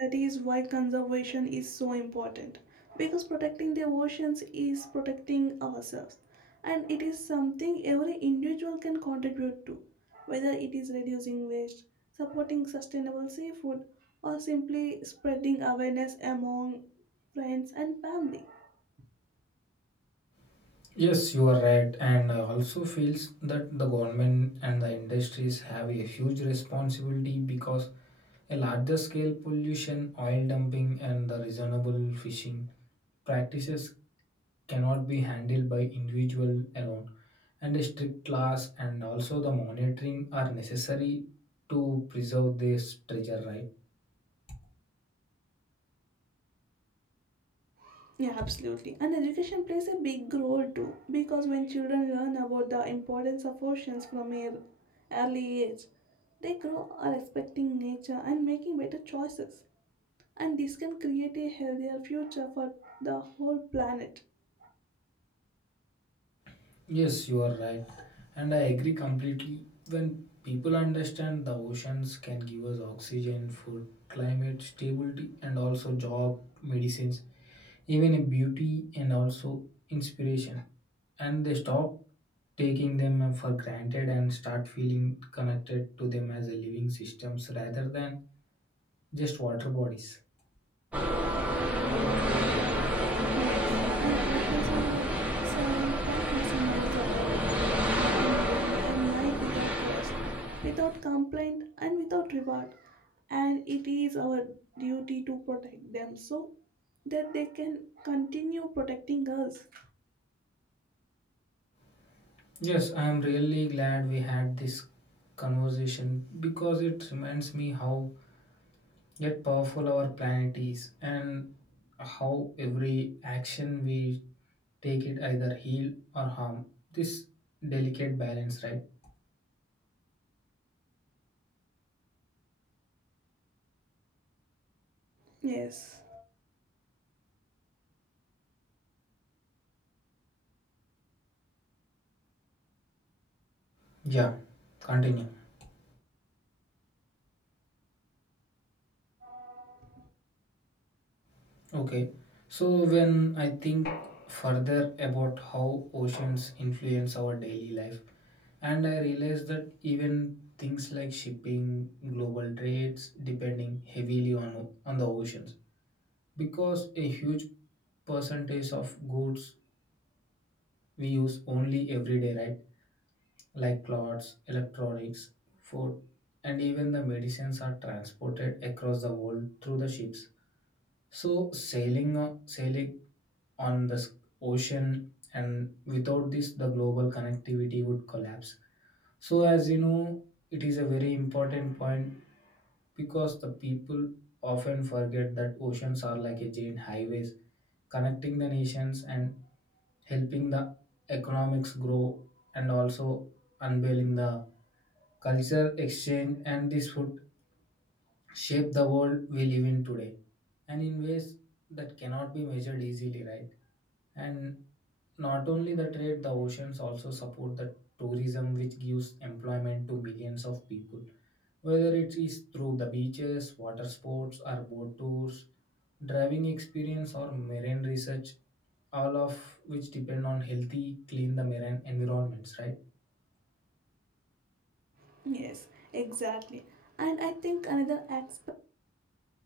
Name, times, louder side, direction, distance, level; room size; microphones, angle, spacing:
voice 1, 0.0-6.0 6.3-9.8 10.1-11.8 12.2-13.8 14.2-16.8 17.3-18.7 47.8-54.6 55.1-55.8 56.4-59.4 60.4-64.1 93.3-95.0 95.4-97.4 98.0-100.1 100.4-103.0 103.3-106.5 107.1-109.8 135.4-136.2 149.2-150.0 235.2-236.6 237.0-238.5, right 3 dB, 50° right, 0.6 m, -32 dB
voice 2, 20.9-27.9 28.5-32.6 33.3-33.9 34.7-37.0 37.6-41.2 41.7-43.6 66.9-69.6 69.9-70.1 70.4-73.8 74.1-76.3 76.6-77.2 77.5-79.6 79.9-80.6 81.2-81.9 82.6-88.1 89.1-90.2 112.6-114.8 115.4-118.1 119.2-121.4 122.0-124.2 124.8-126.6 126.9-127.2 127.6-128.8 144.0-144.4 144.8-145.3 151.7-152.0 152.5-153.9 154.3-158.0 158.6-160.3 160.6-165.5 166.4-167.4 168.1-169.5 171.0-172.5 173.5-175.3 175.6-175.9 176.4-180.3 181.1-182.9 183.6-184.1 184.4-185.0 185.3-188.5 189.2-190.1 190.5-192.2 193.0-194.1 194.4-197.3 197.9-199.3 200.1-200.6 201.1-202.1 202.5-203.2 203.6-204.4 205.2-207.1 208.3-210.1 210.7-211.3 211.7-213.4 214.2-214.5 215.2-217.7 218.0-221.0 221.6-225.4 226.0-228.2 228.9-232.7, equal, 30° left, 2.0 m, -31 dB
sound 1, 90.9-101.0, equal, 5° right, 0.6 m, -29 dB
sound 2, 153.8-154.8 156.1-157.0, left 4 dB, 55° left, 0.6 m, -43 dB
5.0 x 2.1 x 2.8 m
head